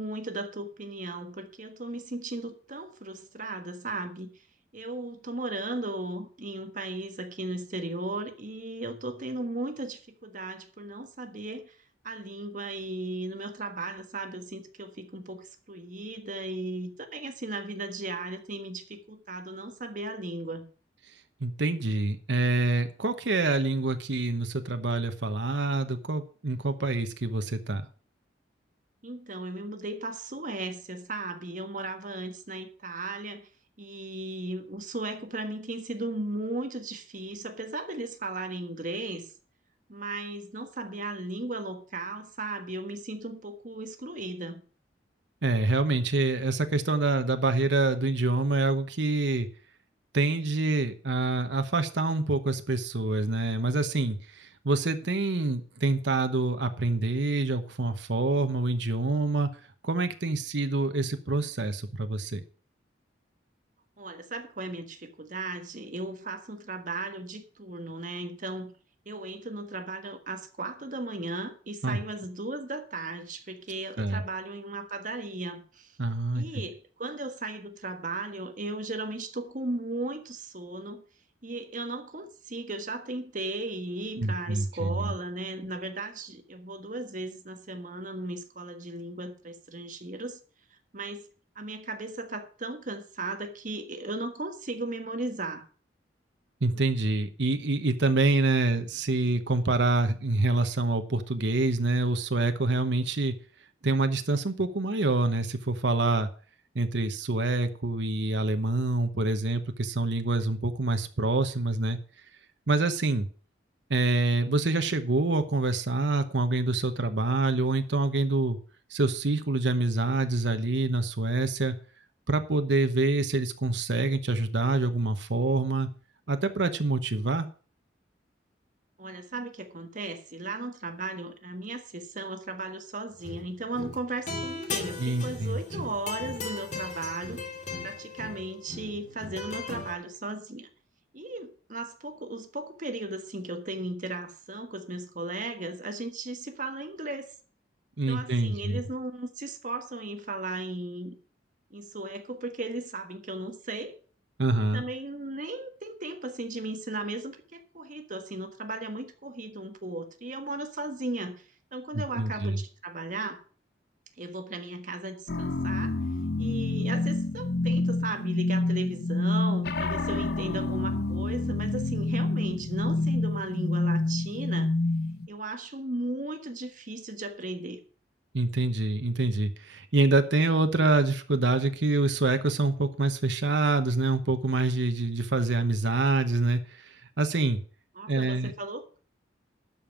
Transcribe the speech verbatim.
muito da tua opinião, porque eu tô me sentindo tão frustrada, sabe? Eu tô morando em um país aqui no exterior e eu tô tendo muita dificuldade por não saber a língua e no meu trabalho, sabe? Eu sinto que eu fico um pouco excluída e também assim na vida diária tem me dificultado não saber a língua. Entendi. Eh, qual que é a língua que no seu trabalho é falado? Qual em qual país que você tá? Então, eu me mudei para a Suécia, sabe? Eu morava antes na Itália e o sueco para mim tem sido muito difícil, apesar deles falarem inglês, mas não saber a língua local, sabe? Eu me sinto um pouco excluída. É, realmente, essa questão da da barreira do idioma é algo que tende a afastar um pouco as pessoas, né. Mas, assim, você tem tentado aprender de alguma forma o idioma? Como é que tem sido esse processo para você? Olha, sabe qual é a minha dificuldade? Eu faço um trabalho de turno, né, então eu entro no trabalho às quatro da manhã e saio Ah, às duas da tarde, porque eu certo. trabalho em uma padaria. Ah, entendi. E quando eu saio do trabalho, eu geralmente estou com muito sono e eu não consigo. Eu já tentei ir para a Entendi. escola, né? Na verdade, eu vou duas vezes na semana numa escola de língua para estrangeiros, mas a minha cabeça está tão cansada que eu não consigo memorizar. Entendi. E e e também, né, se comparar em relação ao português, né, o sueco realmente tem uma distância um pouco maior, né, se for falar entre sueco e alemão, por exemplo, que são línguas um pouco mais próximas, né. Mas assim, eh, você já chegou a conversar com alguém do seu trabalho ou então alguém do seu círculo de amizades ali na Suécia, para poder ver se eles conseguem te ajudar de alguma forma, até para te motivar? Olha, sabe o que acontece? Lá no trabalho, a minha sessão, eu trabalho sozinha, então eu não converso com ninguém. Eu fico as oito Entendi. horas do meu trabalho, praticamente fazendo o meu trabalho sozinha. E nas pouco, os poucos períodos assim que eu tenho interação com os meus colegas, a gente se fala em inglês. Então, assim, Entendi. eles não se esforçam em falar em, em sueco porque eles sabem que eu não sei e Aham. também nem tem tempo, assim, de me ensinar mesmo, porque é corrido, assim, no trabalho é muito corrido um para o outro, e eu moro sozinha. Então, quando eu acabo Entendi. de trabalhar, eu vou para minha casa descansar e, às vezes, eu tento, sabe, ligar a televisão para ver se eu entendo alguma coisa, mas, assim, realmente, não sendo uma língua latina, eu acho muito difícil de aprender. Entendi, entendi. E ainda tem outra dificuldade que os suecos são um pouco mais fechados, né, um pouco mais de de de fazer amizades, né. Assim, Nossa, você eh falou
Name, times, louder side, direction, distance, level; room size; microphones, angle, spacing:
voice 1, 0.0-4.3 4.7-11.7 12.0-20.7 29.0-33.5 33.8-39.3 39.9-44.6 64.0-68.7 69.0-75.9 76.3-81.0 81.4-90.4 90.9-91.3 91.5-95.7 129.0-137.5 137.8-140.7 141.1-147.3 148.1-151.2 151.7-154.0 154.7-161.4 161.7-163.4 164.2-166.0 166.4-174.7 175.3-177.8 187.9-189.0, right 2 dB, 45° right, 1.5 m, -36 dB
voice 2, 21.4-27.9 45.4-49.5 50.1-59.5 59.8-62.4 71.8-72.0 74.0-74.2 76.0-76.4 84.2-85.1 96.6-103.3 103.8-106.3 106.7-112.0 112.7-113.3 113.9-118.6 118.9-121.8 122.3-125.9 126.3-127.5 135.0-135.6 148.0-148.8 154.4-154.8 161.9-162.6 178.3-186.6 186.9-187.6 188.1-188.5, right 2 dB, 75° right, 1.0 m, -26 dB
sound 1, 133.1-133.5 133.7-139.9, left 3 dB, 40° left, 2.5 m, -37 dB
sound 2, 165.3-175.3, left 2 dB, 60° left, 0.8 m, -28 dB
12.0 x 5.4 x 7.4 m
head